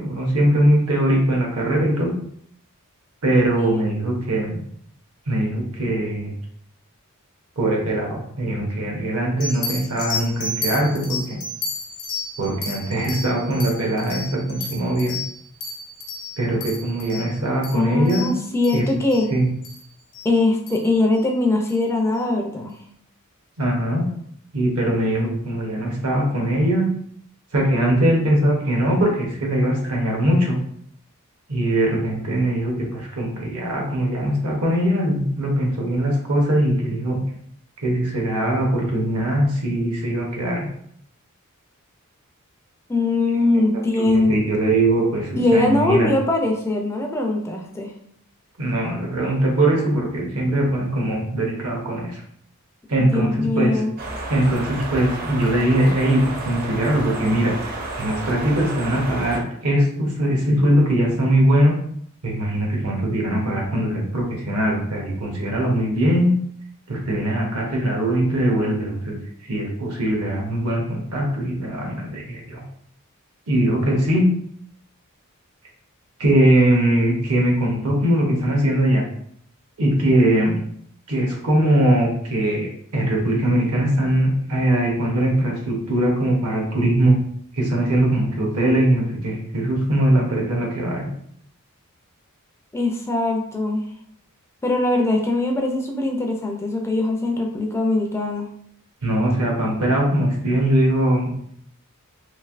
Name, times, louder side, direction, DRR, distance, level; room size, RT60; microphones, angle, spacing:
voice 1, 0.0-2.1 3.2-4.6 5.3-6.3 7.6-11.4 12.4-15.2 16.4-18.3 18.7-18.9 19.3-19.5 23.6-24.1 24.5-26.9 27.5-30.6 31.5-37.2 37.8-40.7 43.5-43.6 44.0-46.1 48.6-52.2 52.9-53.8 54.3-61.8 62.2-66.3 66.9-69.2 69.5-72.6 73.5-74.3 76.2-79.0 79.8-80.6 81.1-87.2 87.6-91.1 99.0-101.3, right 1 dB, 75° right, -1 dB, 0.9 m, -21 dB
sound 1, 9.4-19.3 19.6-19.8 20.1-20.3 20.7-21.0 21.7-21.8, left 3 dB, 75° left, 0.7 m, -32 dB
voice 2, 17.7-19.3 20.2-22.7 42.9-44.4 45.4-47.9 53.0-53.9 92.7-93.8 94.6-98.5, left 2 dB, 10° left, 1 dB, 0.3 m, -21 dB
sound 2, 54.0-59.4, right 2 dB, 40° right, 0.6 m, -31 dB
3.1 x 2.5 x 2.4 m, 0.67 s
head